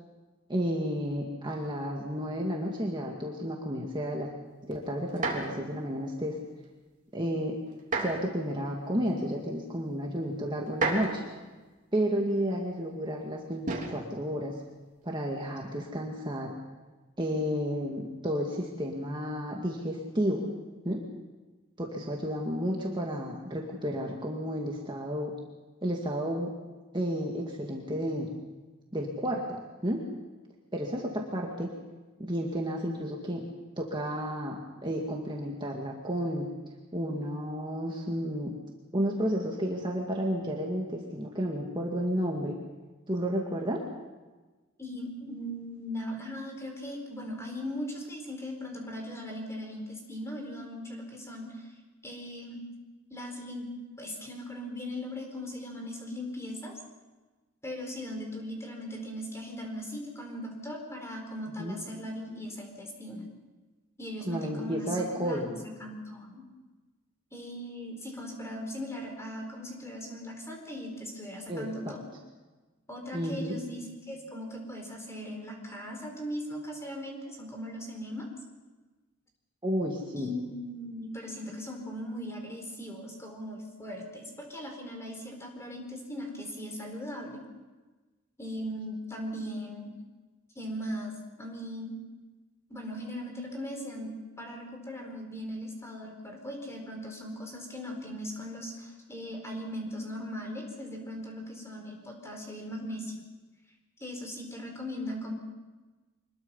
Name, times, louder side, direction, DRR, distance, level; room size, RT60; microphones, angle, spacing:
voice 1, 0.5-4.3 4.7-6.4 7.1-7.5 8.0-11.2 11.9-14.5 15.0-16.5 17.2-20.5 20.8-21.0 21.8-25.3 25.8-26.5 26.9-28.3 28.9-30.0 30.7-31.7 32.2-33.4 33.8-36.5 36.9-38.5 38.9-42.6 43.1-43.8 61.6-61.8 64.3-65.5 71.5-71.7 73.1-73.5 79.6-80.3, equal, 20° right, -1 dB, 2.1 m, -32 dB
sound 1, 5.1-5.7 7.8-8.3 9.3-9.4 10.7-11.4 13.7-14.0 15.2-15.6, right 3 dB, 40° right, 3.4 m, -32 dB
voice 2, 44.8-51.7 52.0-52.6 53.1-53.7 54.0-56.8 57.6-63.3 64.0-66.4 67.3-72.0 72.9-78.3 80.2-87.4 88.4-89.9 90.5-92.0 92.7-103.2 104.0-105.3, equal, 15° left, 2 dB, 4.3 m, -39 dB
25.0 x 21.5 x 5.6 m, 1.2 s
head